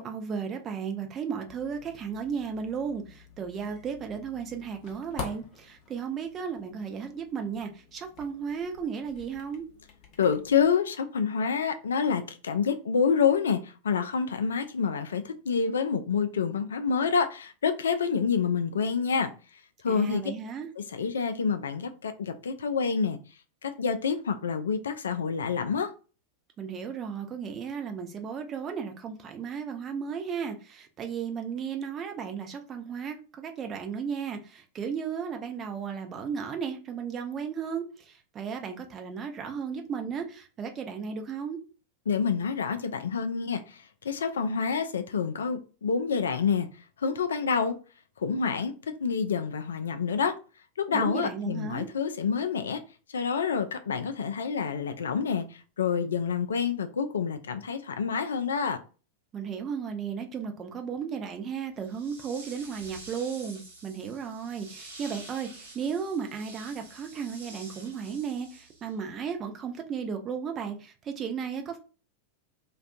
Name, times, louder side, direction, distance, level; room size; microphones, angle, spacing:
voice 1, 0.0-9.6 19.9-20.7 26.6-41.6 50.9-51.9 59.3-71.8, right 6 dB, 25° right, 0.6 m, -35 dB
sound 1, 1.5-10.7, left 5 dB, 40° left, 0.7 m, -47 dB
voice 2, 10.2-19.3 19.8-20.2 20.8-23.2 23.6-25.9 42.1-43.8 44.0-46.7 47.0-47.7 48.2-48.7 49.0-50.3 50.8-52.8 53.1-58.8, left 6 dB, 65° left, 0.3 m, -27 dB
sound 2, 61.8-69.0, right 2 dB, 65° right, 1.0 m, -48 dB
2.4 x 2.2 x 2.6 m
figure-of-eight pair, 90°, 0 cm